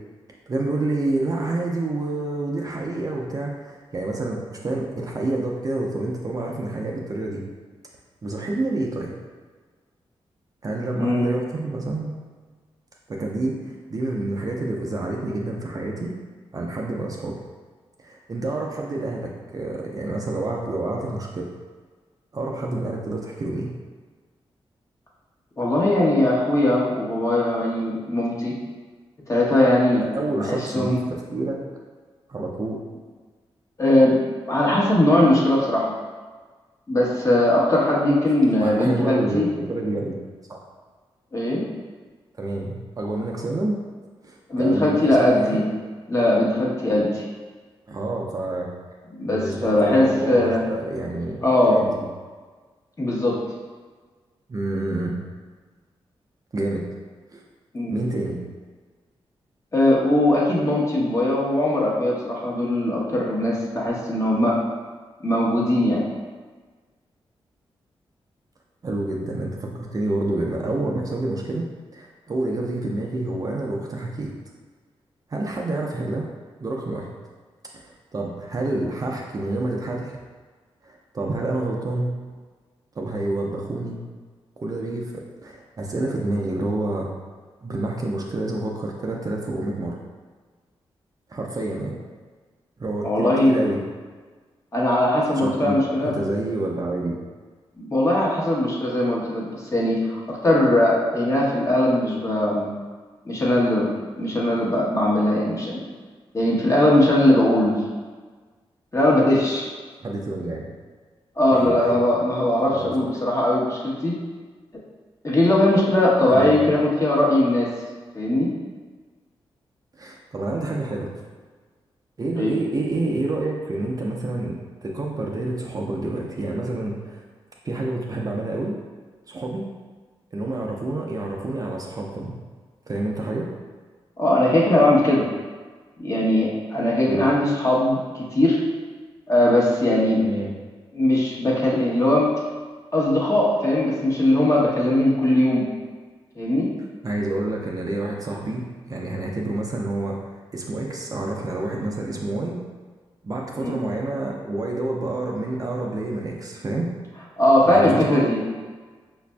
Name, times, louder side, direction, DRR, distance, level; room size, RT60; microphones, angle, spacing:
voice 1, 0.5-7.4 8.2-9.1 10.6-12.1 13.1-16.1 16.5-17.3 18.0-21.5 22.3-23.7 30.0-31.6 32.3-32.8 38.6-40.1 40.5-40.6 42.4-43.7 44.2-45.7 47.9-48.7 49.2-51.4 51.7-52.1 54.5-55.2 56.5-56.8 57.3-57.4 57.9-58.4 68.8-71.7 71.9-74.3 75.3-76.3 76.6-77.1 77.7-80.1 80.8-82.2 83.0-84.0 84.6-87.1 87.6-90.0 91.3-91.9 92.8-93.8 95.4-97.2 110.0-110.7 111.5-112.0 112.7-112.9 116.3-116.6 120.0-121.1 122.2-127.2 127.6-128.7 129.3-129.6 130.3-132.4 132.9-133.5 137.0-137.3 140.2-140.5 147.0-150.2 150.5-152.6 153.2-156.9 157.6-158.3, right 2 dB, 35° right, -1 dB, 0.5 m, -28 dB
voice 2, 11.0-11.3 25.6-28.6 29.3-30.1 30.4-31.0 33.8-35.9 36.9-39.5 41.3-41.7 44.5-45.7 46.1-47.2 49.2-50.6 51.4-51.8 53.0-53.4 57.7-57.9 59.7-64.6 65.2-66.0 93.0-93.6 94.7-96.2 97.8-102.7 103.3-103.9 104.2-105.9 106.3-107.8 108.9-109.6 111.4-114.2 115.2-117.7 118.1-118.5 122.4-122.6 134.2-135.3 136.0-138.6 139.3-140.3 140.9-142.3 142.9-145.7 146.4-146.7 153.6-153.8 157.4-158.4, left 1 dB, 30° left, -4 dB, 0.9 m, -20 dB
5.1 x 2.5 x 2.2 m, 1.4 s
cardioid pair, 70°, 10 cm